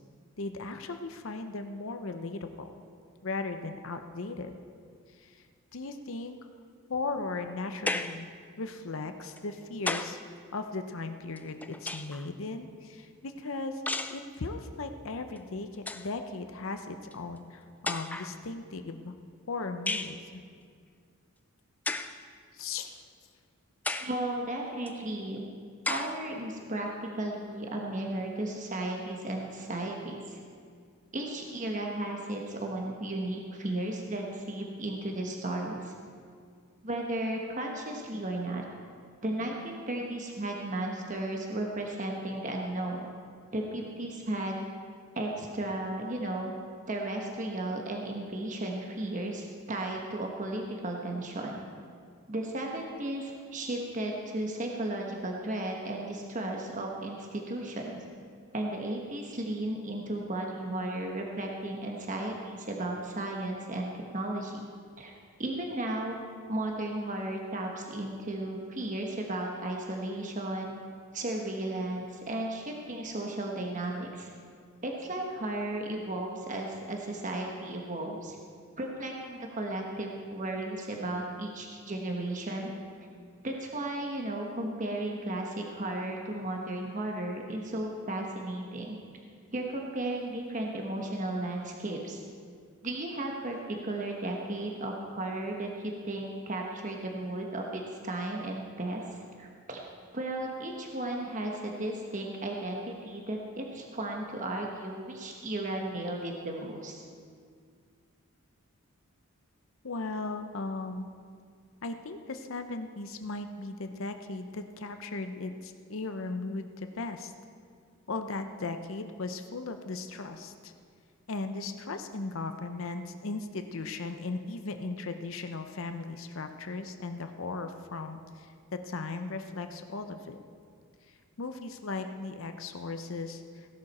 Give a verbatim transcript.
they'd actually find them more relatable rather than outdated. Do you think horror naturally reflects the fears of the time period it's made in? Because it feels like every decade, decade has its own um, distinctive horror myth. Well, definitely. Horror is practically a mirror to societies and societies. Each era has its own unique fears that seep into the stories. Whether consciously or not, the nineteen thirties had monsters representing the unknown. The fifties had extra, you know, terrestrial and invasion fears tied to a political tension. The seventies shifted to psychological dread and distrust of institutions, and the eighties leaned into body horror reflecting anxieties about science and technology. Even now, modern horror taps into fears about isolation, surveillance, and shifting social dynamics. It's like horror evolves as a society evolves, reflecting the collective worries about each generation. That's why, you know, comparing classic horror to modern horror is so fascinating. You're comparing different emotional landscapes. Do you have particular decade of horror that you think captured the mood of its time and best? Well, each one has a distinct identity that it's fun to argue which era nailed it the most. Well, um, I think the seventies might be the decade that captured its era mood the best. Well, that decade was full of distrust. And distrust in governments, institution, and even in traditional family structures, and the horror from the time reflects all of it. Movies like The Exorcist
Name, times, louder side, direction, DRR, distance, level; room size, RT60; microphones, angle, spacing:
voice 1, 0.4-2.7 3.2-4.5 5.2-5.4 5.7-6.4 6.9-8.3 8.6-10.2 10.5-13.8 14.1-19.1 19.5-20.2 22.5-22.9 23.9-24.0 109.8-111.1 111.8-117.3 118.1-120.7 121.3-130.4 131.4-133.7, left 3 dB, 60° left, 7 dB, 0.7 m, -37 dB
sound 1, 7.9-8.3 9.4-10.2 11.4-12.3 13.9-14.2 15.4-15.5 15.7-16.1 17.1-17.2 17.8-18.4 19.9-20.2 21.8-22.2 22.9-23.0 23.8-24.2 24.9-25.0 25.8-26.2, left 2 dB, 5° left, 0.3 m, -34 dB
voice 2, 23.9-25.4 25.9-30.4 31.1-35.9 36.8-38.6 39.2-43.1 43.5-44.5 45.1-46.5 46.9-51.6 52.3-58.0 58.5-64.7 65.0-65.1 65.4-66.2 66.5-70.8 71.1-74.3 74.8-78.4 78.8-82.7 83.4-89.0 89.5-92.2 92.8-99.9 100.1-107.0, right 1 dB, 35° right, 0 dB, 1.1 m, -34 dB
16.5 x 11.5 x 4.2 m, 2.1 s
head